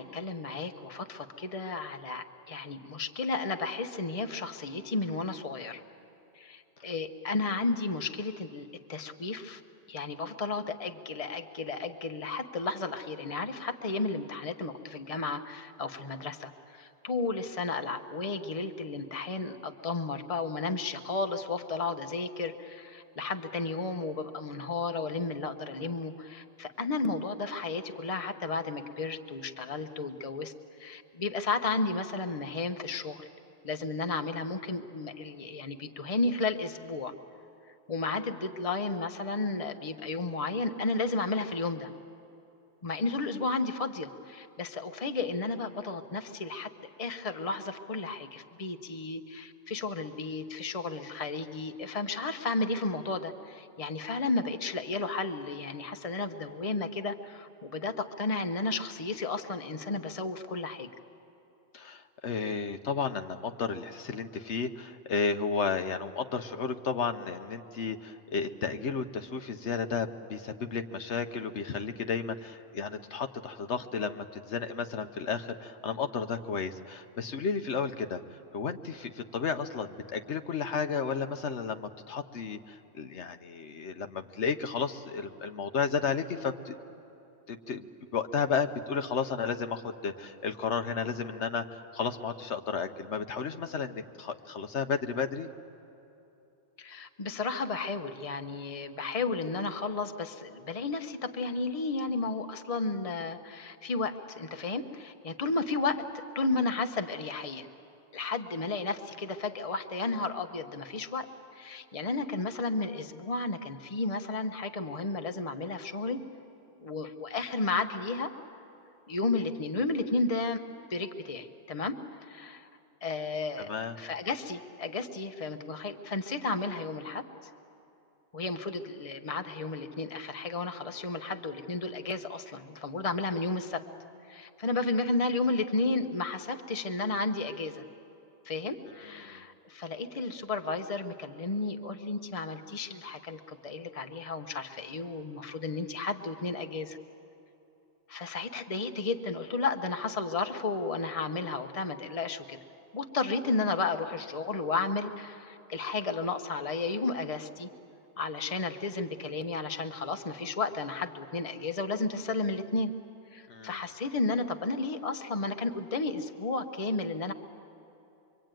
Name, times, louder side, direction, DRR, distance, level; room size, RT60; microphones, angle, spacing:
voice 1, 0.0-5.8 6.3-9.6 9.9-33.3 33.6-37.1 37.9-41.9 42.8-46.7 47.0-60.9 96.8-107.7 108.1-111.3 111.5-116.2 116.8-118.3 119.1-120.6 120.9-122.7 123.0-123.7 124.0-127.2 128.3-133.8 134.2-137.8 138.4-147.0 148.1-152.6 152.9-157.7 158.2-162.9 163.3-167.3, left 3 dB, 30° left, 7 dB, 1.0 m, -33 dB
voice 2, 61.7-86.8 87.5-87.9 88.1-95.5 123.6-124.0 139.0-139.5 163.5-163.8, left 5 dB, 75° left, 7 dB, 1.2 m, -33 dB
25.0 x 24.0 x 9.1 m, 2.9 s
omnidirectional pair, 1.2 m